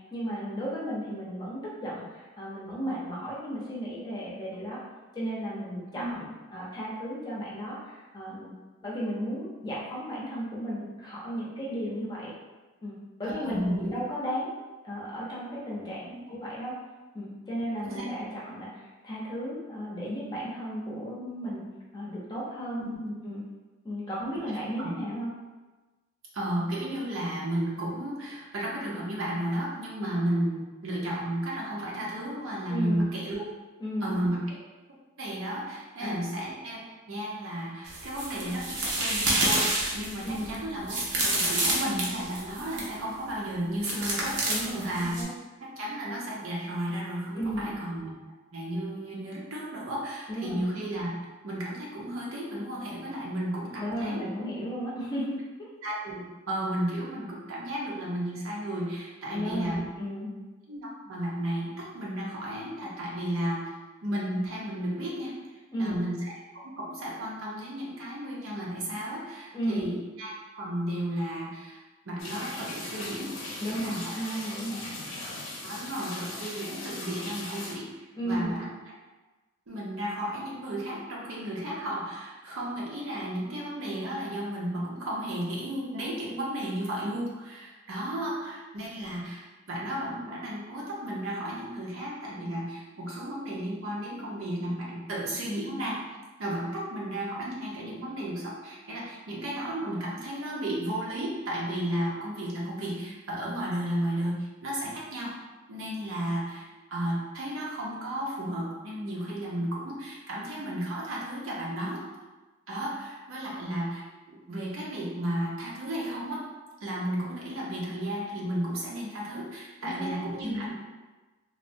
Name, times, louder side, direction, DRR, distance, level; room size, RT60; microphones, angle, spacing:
voice 1, 0.1-4.8 5.1-8.5 8.8-12.3 12.8-12.9 13.2-14.6 14.8-16.7 17.1-21.6 21.9-22.8 23.2-23.4 23.8-25.3 32.7-33.1 33.8-34.2 36.0-36.3 40.2-40.6 44.5-44.8 45.2-45.3 47.3-47.8 50.3-50.6 53.8-55.7 59.3-60.3 65.7-66.0 69.5-69.8 73.6-74.8 78.1-78.6 119.8-120.7, equal, 20° left, -6 dB, 0.6 m, -34 dB
voice 2, 13.2-14.0 16.1-16.2 17.9-18.1 22.8-23.1 24.8-24.9 26.3-33.5 34.0-34.6 35.2-36.8 37.1-45.2 45.6-48.1 48.5-51.1 51.4-54.2 55.8-59.8 60.7-63.7 64.0-65.3 65.8-73.3 73.6-74.0 75.6-78.6 79.7-96.0 96.4-105.3 105.7-112.0 112.7-116.4 116.8-120.7, right 1 dB, 90° right, -5 dB, 0.7 m, -33 dB
sound 1, 37.9-42.9 43.8-45.2, right 2 dB, 60° right, 0.6 m, -29 dB
sound 2, 72.2-77.7, left 2 dB, 70° left, 0.7 m, -39 dB
3.1 x 2.1 x 2.6 m, 1.2 s
head